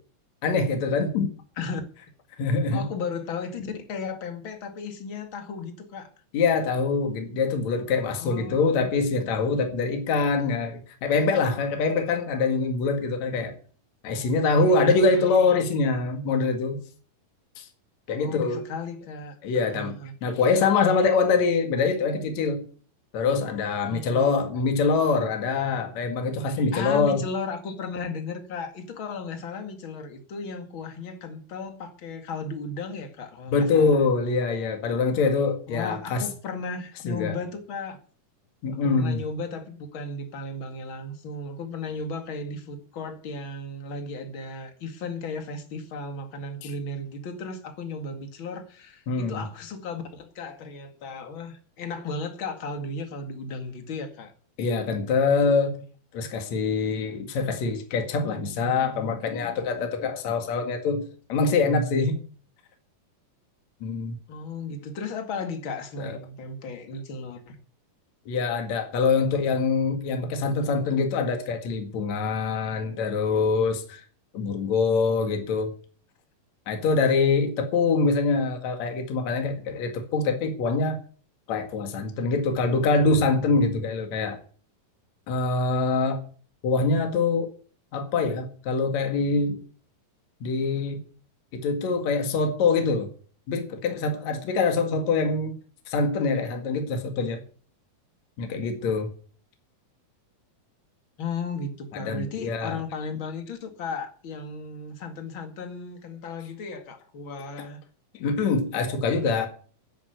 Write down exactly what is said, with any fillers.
Aneh gitu kan. Oh, aku baru tahu itu jadi kayak pempek tapi isinya tahu gitu, Kak. Iya tahu, dia tuh bulat kayak bakso gitu, Oh, tapi isinya tahu, tapi dari ikan, nggak kayak pempek lah, kayak pempek kan ada yang bulat gitu kan kayak, nah, isinya tahu, ada juga itu iya. telur isinya, model itu, kayak Oh, gitu. oke sekali, Kak. Iya, tam- Heeh. nah kuahnya sama sama tekwan tadi, bedanya itu kecil-kecil. Terus ada mie celor, mie celor, ada Palembang itu khasnya mie Ah, celor. mie celor aku pernah denger, Kak. Itu kalau nggak salah mie celor itu yang kuahnya kental pakai kaldu udang ya, Kak, kalau nggak salah. Betul, iya iya. Pada ulang itu itu ya Wah, aku khas, pernah khas juga. nyoba tuh, Kak. Aku pernah Mm-mm. nyoba tapi bukan di Palembangnya langsung. Aku pernah nyoba kayak di food court yang lagi ada event kayak festival makanan kuliner gitu. Terus aku nyoba mie celor. Itu Hmm. aku suka banget, Kak, ternyata. Wah, enak banget, Kak, kaldunya kaldu udang gitu ya, Kak. Iya kental, terus kasih bisa kasih kecap lah bisa pemakannya atau kata atau kak saus-sausnya itu emang sih enak sih. Hmm. Oh, gitu. Terus apa lagi, Kak, selain Eh, pempek mie celor? Ya ada kalau untuk yang yang pakai santan-santan gitu ada kayak celimpungan terus burgo gitu. Nah itu dari tepung biasanya kalau kayak gitu makanya kayak, kayak dari tepung tapi kuahnya kayak kuah santan gitu kaldu-kaldu santan gitu kayak kayak eh kuahnya tuh apa ya kalau kayak di di itu tuh kayak soto gitu loh. Bis- kan satu ada tapi kan ada soto soto yang santan ya kayak santan gitu lah sotonya. Ya, kayak gitu. Oh, gitu, Kak. Ada Berarti ya orang Palembang itu suka yang santan-santan kental gitu ya, Kak? Kuah. mm-mm, ah, suka juga.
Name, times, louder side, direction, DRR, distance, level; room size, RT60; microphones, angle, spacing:
voice 1, 0.4-1.3 2.4-2.9 6.3-13.5 14.0-16.8 17.6-17.7 18.1-18.6 19.4-22.7 23.1-27.2 33.5-36.2 37.1-37.3 38.6-39.2 46.6-46.7 49.1-49.4 54.6-55.8 56.1-61.0 61.3-62.2 63.8-64.1 66.0-66.2 68.3-74.0 74.3-75.7 76.7-81.0 81.5-84.4 85.3-86.2 86.6-87.5 87.9-89.6 90.4-91.0 91.5-93.1 93.5-95.5 95.9-97.4 98.4-99.1 102.0-102.8 107.6-107.7 108.2-109.5, left 4 dB, 55° left, 5 dB, 3.0 m, -24 dB
voice 2, 2.7-6.1 8.2-8.9 15.0-15.4 18.2-20.1 23.9-24.3 26.7-34.0 35.7-38.0 38.8-54.3 64.3-67.6 101.2-107.8, left 3 dB, 40° left, 6 dB, 2.4 m, -35 dB
10.5 x 10.5 x 8.0 m, 0.43 s
omnidirectional pair, 4.0 m